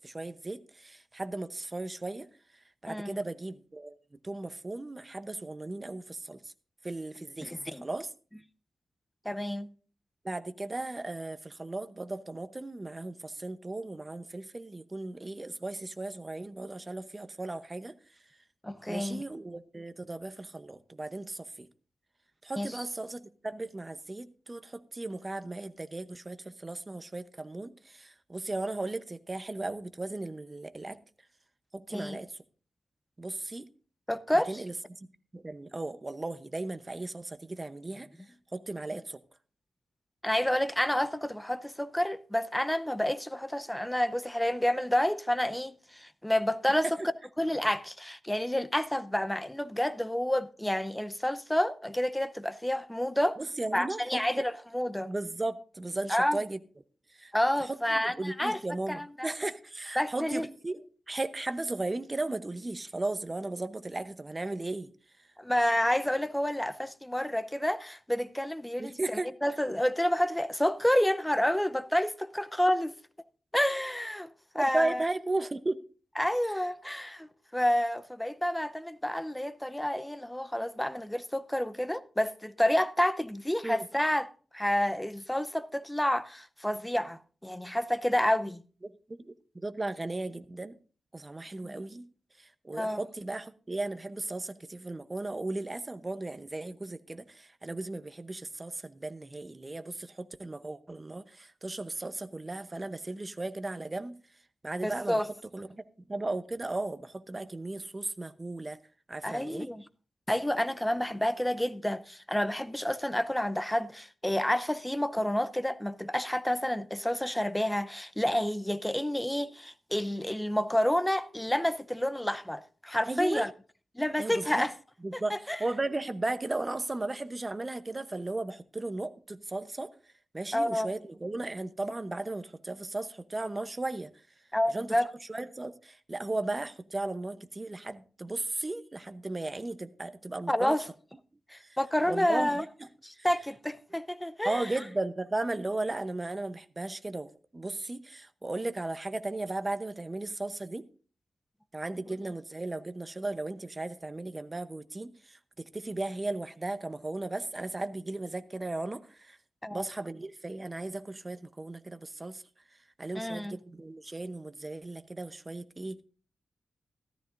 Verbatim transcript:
في شويه زيت لحد ما تصفر شويه. بعد كده امم. بجيب توم مفروم حبه صغننين قوي في الصلصه في ال- في في الزيت الزيت. خلاص. تمام. بعد كده آه، في الخلاط بضرب طماطم معاهم فصين توم ومعاهم فلفل يكون ايه سبايسي شويه صغيرين برضه عشان لو في اطفال او حاجه. اوكي. ماشي، وتضربيها في الخلاط وبعدين تصفيه. تحطي بقى ماشي. الصلصه تتسبك مع الزيت، وتحطي مكعب ماء الدجاج وشويه فلفل اسمر وشويه كمون. بصي، هو انا هقول لك تركايه حلوه قوي بتوازن ال- الاكل. حطي معلقه ايه؟ سكر. بصي، سكر؟ بتنقل الصلصه في حتة تانية. اه والله دايما في اي صلصه تيجي تعمليها حطي معلقه سكر. انا عايزه اقولك انا اصلا كنت بحط سكر، بس انا ما بقيتش بحط عشان انا جوزي حاليا بيعمل دايت، فانا ايه مبطله سكر في كل الاكل. يعني للاسف بقى، مع انه بجد هو يعني الصلصه كده كده بتبقى فيها حموضه، بصي يا رنا، فعشان يعادل حطي. الحموضه. بالظبط بالظبط، شطوره اه. جدا. اه، حطي وما فانا تقوليش يا عارفه ماما. الكلام ده. بس حطي لل... بصي ح- حبه صغيرين كده وما تقوليش خلاص، لو انا بظبط الاكل طب هنعمل ايه. ما عايزه اقول لك هو اللي قفشني مره كده بنتكلم، بيقول لي انت بتعملي إيه صلصه، قلت له بحط فيها سكر. يا نهار ابيض، بطلي سكر خالص. ف الدايت هيبوظ. ايوه. ف... فبقيت بقى بعتمد بقى اللي هي الطريقه ايه اللي هو خلاص بقى من غير سكر وكده. بس الطريقه بتاعتك دي حاساها ح... الصلصه بتطلع فظيعه، يعني حاسه كده قوي. بصي، بتطلع غنيه جدا وطعمها حلو قوي. اه. وحطي بقى حطي ايه، انا بحب الصلصه كتير في المكرونه، وللاسف برضه يعني زي جوزك كده. انا جوزي ما بيحبش الصلصه تبان نهائي، اللي هي بصي تحطي في المكرونه على النار تشرب الصلصه كلها، فانا بسيب لي شويه كده على جنب. بعد بقى ما بحط الصوص. كل واحد في طبقه وكده، اه بحط بقى كميه صوص مهوله. عارفه يعني ايوه. ايه؟ ايوه، انا كمان بحبها كده جدا. انا ما بحبش اصلا اكل عند حد. إيه، عارفه في مكرونات كده ما بتبقاش حتى مثلا الصلصه شرباها، لا هي كأن ايه ال- المكرونه لمست اللون الاحمر ايوه حرفيا، ايوه لمستها. بالظبط بالظبط، هو بقى بيحبها كده وانا اصلا ما بحبش اعملها كده، فاللي هو بحط له نقطه صلصه ماشي اه. وشويه مكرونه. يعني طبعا بعد ما بتحطيها في الصلصه تحطيها على النار شويه اه، عشان تتشرب بالظبط. شويه صلصه. لا هو بقى حطيها على النار كتير لحد بصي لحد ما يا عيني تبقى تبقى المكرونه خلاص، تشطب. مكرونه والله. اشتكت. اه جدا، ففاهمه اللي هو لا انا ما انا ما بحبهاش كده. بصي، واقول لك على حاجه تانية بقى بعد ما تعملي الصلصه دي. لو عندك جبنه موتزاريلا وجبنه شيدر، لو انت مش عايزه تعملي جنبها بروتين وتكتفي بيها هي لوحدها كمكرونه بس. انا ساعات بيجي لي مزاج كده يا رنا، اه. بصحى بالليل في انا عايزه اكل شويه مكرونه كده بالصلصه، عليهم شويه امم. جبنه ومشان وموتزاريلا كده وشويه ايه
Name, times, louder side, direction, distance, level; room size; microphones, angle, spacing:
voice 1, 0.0-2.3 2.8-4.0 4.2-6.5 6.8-7.5 7.8-8.1 10.2-17.9 18.9-21.7 22.4-31.0 31.7-32.3 33.2-33.7 34.3-35.0 35.3-38.1 38.5-39.2 46.8-47.1 53.4-54.4 55.1-56.6 57.1-57.3 57.6-64.9 68.8-69.3 74.6-75.9 76.5-76.7 83.6-83.9 88.8-90.7 91.1-92.1 92.4-104.2 104.6-105.2 105.5-105.8 106.1-108.8 109.1-109.7 123.1-123.4 124.2-124.7 125.0-129.9 130.3-134.1 134.7-134.9 135.3-140.8 141.5-141.8 142.1-142.9 143.1-143.3 144.4-150.8 151.7-159.4 159.7-162.4 163.0-166.0, right 2 dB, 25° right, 0.8 m, -36 dB
voice 2, 2.9-3.2 7.4-7.9 9.2-9.7 18.6-19.2 22.6-22.8 31.9-32.2 34.1-34.5 40.2-46.8 47.4-53.4 53.7-55.1 56.1-56.4 57.3-58.6 58.9-59.3 60.0-60.5 65.4-72.9 73.5-74.3 74.5-75.0 76.2-88.6 91.6-91.8 92.7-93.0 104.8-105.3 109.2-109.8 110.3-123.5 124.0-124.7 125.1-125.6 130.5-130.9 134.5-135.1 140.5-140.9 141.5-142.6 143.0-144.7 159.6-159.8 163.1-163.6, left 1 dB, 5° left, 0.7 m, -29 dB
14.5 x 13.5 x 2.6 m
wide cardioid pair, 110°, 0 cm